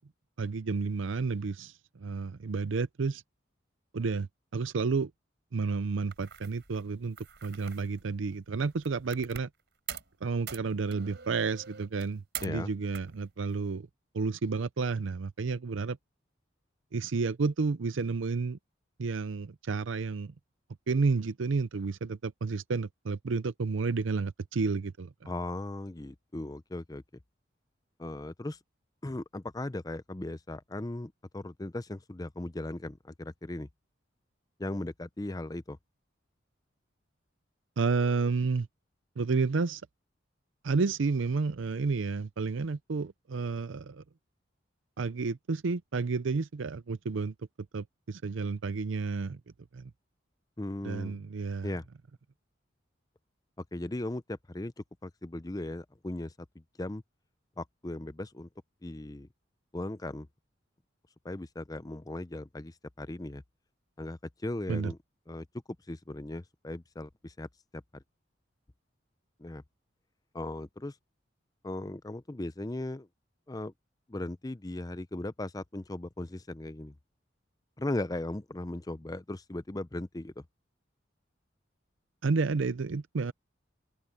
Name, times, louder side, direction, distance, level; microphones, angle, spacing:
voice 1, 0.4-3.2 3.9-5.1 5.5-7.2 7.4-9.5 10.2-13.9 14.1-16.0 16.9-18.6 19.0-20.3 20.9-25.3 37.8-38.7 39.2-39.8 40.6-44.0 45.0-47.3 47.7-49.4 49.7-49.9 50.8-51.7 64.7-64.9 82.2-83.3, right 4 dB, 80° right, 0.6 m, -31 dB
sound 1, 6.1-9.6 9.9-10.1 10.5-12.6 12.9-13.5, right 9 dB, 60° right, 4.6 m, -45 dB
voice 2, 12.4-12.7 25.3-27.0 28.0-28.6 29.0-33.7 34.6-35.8 50.6-51.2 51.6-51.9 53.7-54.7 55.0-56.3 56.8-57.0 57.6-58.5 58.8-59.3 59.7-60.3 61.2-63.4 64.0-65.0 65.3-65.5 65.9-67.8 69.4-69.6 70.3-70.9 71.6-73.1 73.5-73.7 74.1-76.9 77.8-80.4, left 1 dB, 20° left, 0.6 m, -37 dB
head